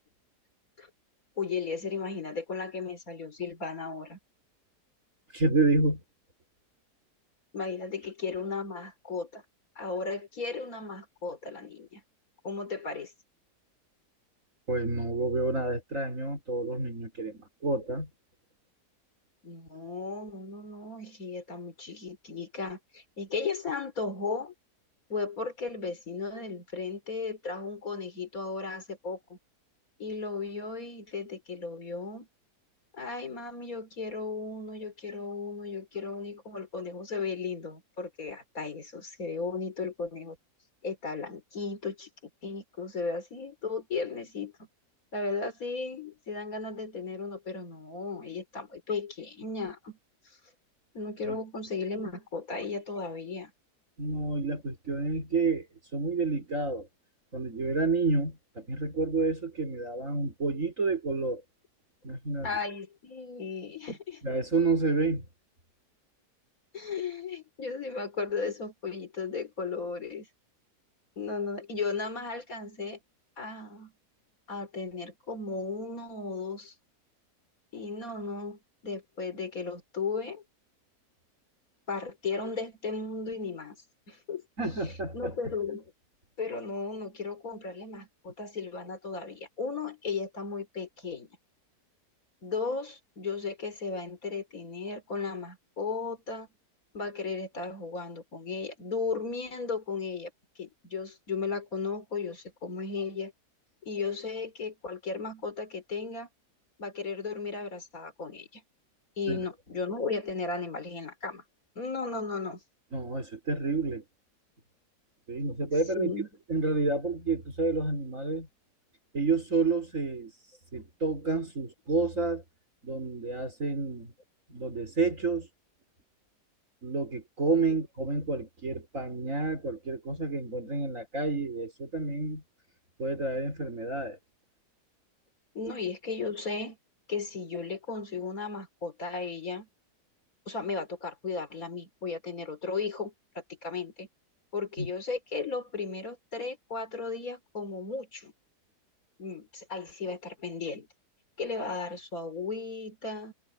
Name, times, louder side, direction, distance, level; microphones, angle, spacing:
voice 1, 1.4-4.2 7.5-9.4 9.8-12.0 12.4-13.1 19.4-24.5 25.1-29.4 30.0-32.3 32.9-40.4 40.8-42.1 42.4-44.5 45.1-50.0 50.9-53.5 62.4-64.2 66.7-70.3 71.2-73.0 73.4-73.9 74.5-76.7 77.7-80.4 81.9-83.8 84.1-84.4 85.1-85.9 86.4-91.3 92.4-96.5 96.9-100.3 100.6-103.3 103.8-106.3 106.8-108.6 109.2-111.4 111.8-112.6 115.9-116.3 135.5-136.8 137.1-139.7 140.5-144.1 144.5-148.3 149.2-150.9 151.4-153.3, left 4 dB, 55° left, 3.9 m, -35 dB
voice 2, 5.3-6.0 14.7-18.1 51.2-51.4 54.0-55.7 55.9-56.9 57.3-61.4 62.0-62.5 64.2-65.2 84.6-85.3 109.3-109.5 112.9-114.0 115.3-116.1 116.5-118.5 119.1-120.3 120.7-122.4 122.8-124.1 124.5-125.5 126.8-132.4 133.0-134.2 144.8-144.9, right 3 dB, 50° right, 5.0 m, -29 dB
omnidirectional pair, 1.7 m